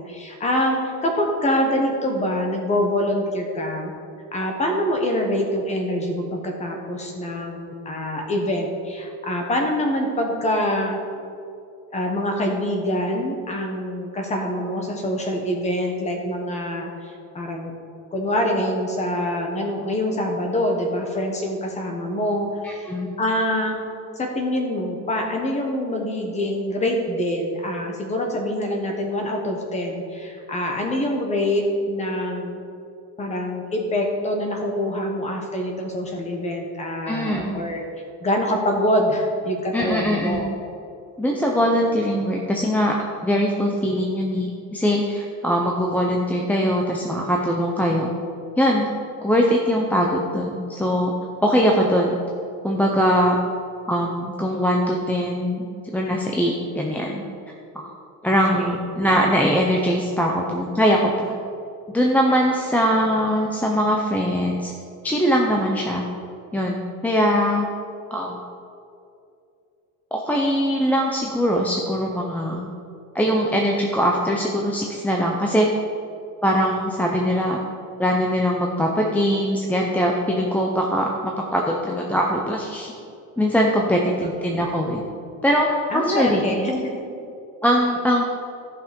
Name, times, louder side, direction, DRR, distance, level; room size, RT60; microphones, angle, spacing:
voice 1, 0.0-3.9 4.3-11.0 11.9-17.7 18.1-22.8 23.2-23.8 24.2-32.6 33.2-37.8 38.2-40.5 58.5-58.7 83.8-83.9 84.2-84.3 85.9-87.1, left 1 dB, 20° left, 2 dB, 1.2 m, -25 dB
voice 2, 22.6-23.1 37.1-37.6 39.7-40.4 41.2-42.9 43.2-48.1 48.6-48.9 49.2-51.1 51.4-52.2 52.6-53.4 53.9-57.2 58.2-61.3 61.9-64.7 65.0-66.1 66.5-67.7 68.1-68.4 70.1-72.7 73.1-75.7 76.4-77.6 78.0-82.9 83.4-85.0 85.4-86.5 87.6-88.2, equal, 5° left, -1 dB, 0.5 m, -21 dB
14.0 x 5.8 x 5.2 m, 2.6 s
cardioid pair, 180°, 34 cm